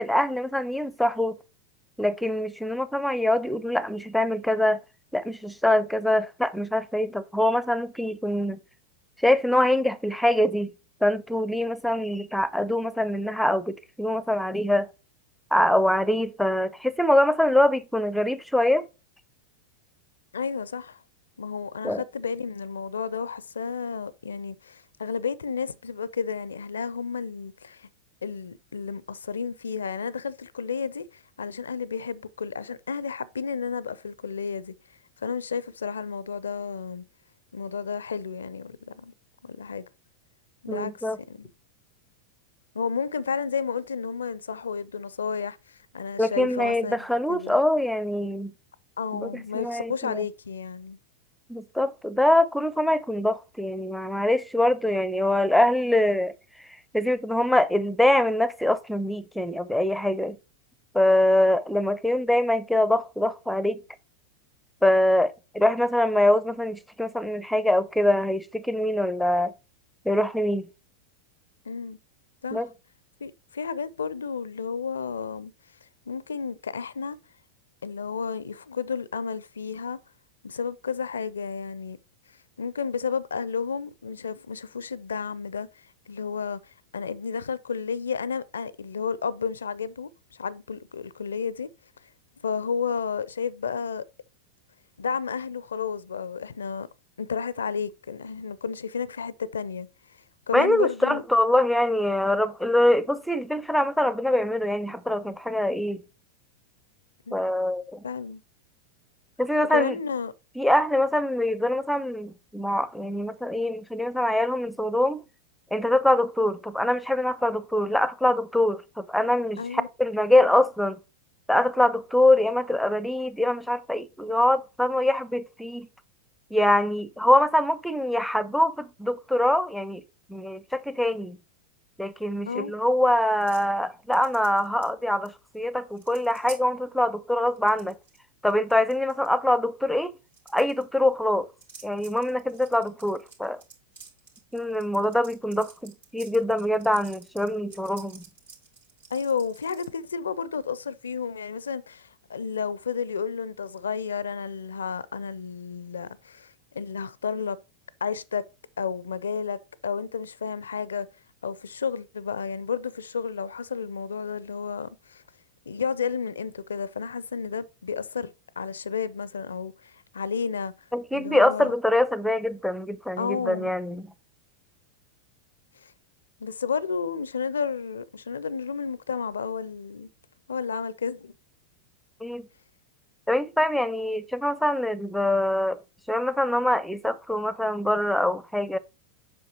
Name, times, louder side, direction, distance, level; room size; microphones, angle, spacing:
voice 1, 0.0-1.4 2.0-4.8 5.1-8.6 9.2-10.7 11.0-14.9 15.5-18.8 21.8-22.0 40.7-41.2 46.2-48.5 49.1-50.2 51.5-56.3 56.9-60.4 60.9-63.8 64.8-69.5 70.0-70.7 72.5-72.7 100.5-106.0 107.3-108.0 109.4-109.9 110.6-115.2 115.7-121.0 121.5-125.9 126.5-130.0 130.3-131.4 132.0-138.0 138.4-140.2 140.5-141.5 141.8-143.6 144.5-148.2 170.9-174.1 182.2-182.5 183.3-185.8 186.1-188.8, left 1 dB, ahead, 0.5 m, -24 dB
voice 2, 20.3-21.0 21.4-27.9 28.2-34.7 35.2-37.0 37.5-39.1 39.4-39.8 40.6-41.5 42.7-47.5 49.0-51.0 71.7-72.0 72.4-72.6 73.2-75.5 76.1-77.2 77.8-80.0 80.4-82.0 82.6-85.7 86.1-86.6 86.9-91.7 92.4-94.0 95.0-96.9 97.2-99.9 100.5-101.2 107.3-107.4 108.0-108.4 109.7-110.3 119.6-119.9 132.5-132.7 149.1-157.6 158.0-158.4 158.8-161.1 161.4-165.2 165.7-170.7 171.1-171.7 173.2-173.7 175.8-175.9 176.4-180.1 180.5-181.3, left 6 dB, 70° left, 0.5 m, -32 dB
sound 1, 133.4-133.7 134.1-135.3 135.5-135.6 135.9-136.6 137.5-138.2 138.5-139.3 140.3-140.8 141.6-149.9, right 5 dB, 70° right, 2.1 m, -50 dB
7.6 x 5.8 x 2.8 m
figure-of-eight pair, 90°, 0 cm